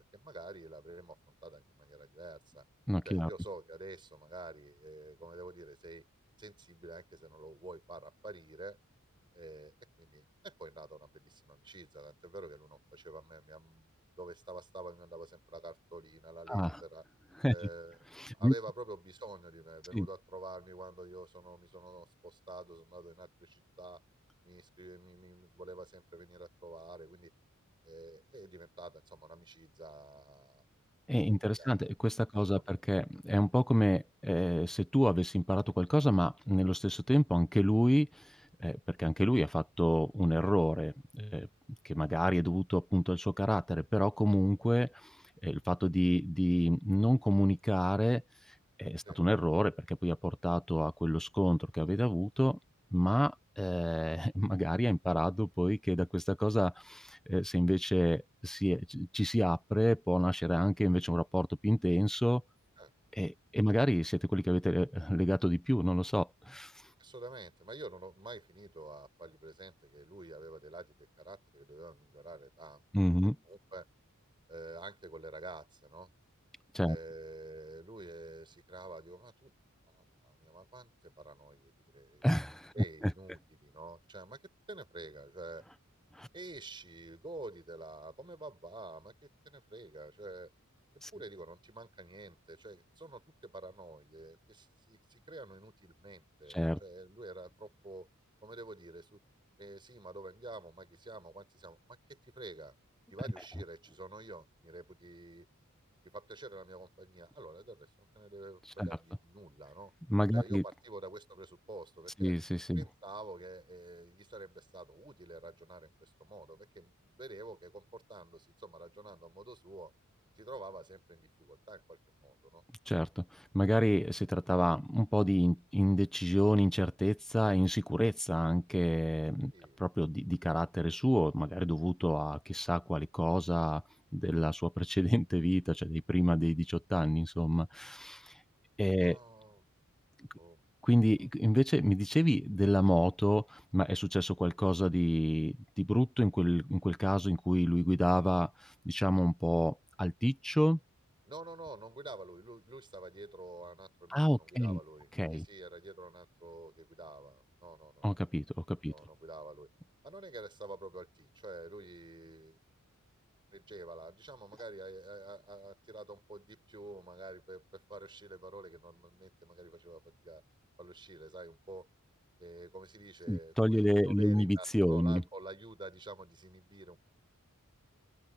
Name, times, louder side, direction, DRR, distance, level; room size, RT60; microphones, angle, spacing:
voice 1, 0.1-1.2 1.4-2.6 3.0-6.1 6.4-8.8 9.3-17.0 17.5-18.0 18.3-24.0 24.4-27.3 27.8-30.6 31.3-31.9 32.3-32.8 49.1-49.2 62.8-62.9 63.6-63.8 67.0-72.8 73.5-73.9 74.5-76.1 76.8-79.5 79.9-82.3 82.7-84.4 84.7-85.6 86.3-90.5 91.1-98.1 98.4-99.2 99.6-102.8 103.1-105.5 106.1-107.9 108.1-109.9 110.3-112.3 112.7-119.9 120.4-122.6 129.5-129.8 139.0-139.6 140.3-140.6 141.2-141.3 151.3-158.2 158.9-159.7 160.0-162.6 163.5-170.4 170.8-171.9 172.4-177.0, right 2 dB, 25° right, 4.7 m, -49 dB
voice 2, 2.9-3.3 16.5-16.8 17.4-17.5 18.2-18.5 19.9-20.1 31.1-38.1 38.6-41.5 41.8-44.9 45.4-48.2 48.8-52.6 52.9-62.4 63.2-66.7 72.9-73.4 76.7-77.0 82.2-82.7 86.2-86.3 91.0-91.1 96.5-96.8 108.8-108.9 110.1-110.6 112.2-112.8 122.9-123.2 123.5-129.5 129.8-133.8 134.1-138.3 138.8-139.2 140.8-148.5 148.8-150.8 154.1-154.8 155.2-155.4 158.0-158.9 173.3-175.2, equal, ahead, 1.0 m, -29 dB
open air
head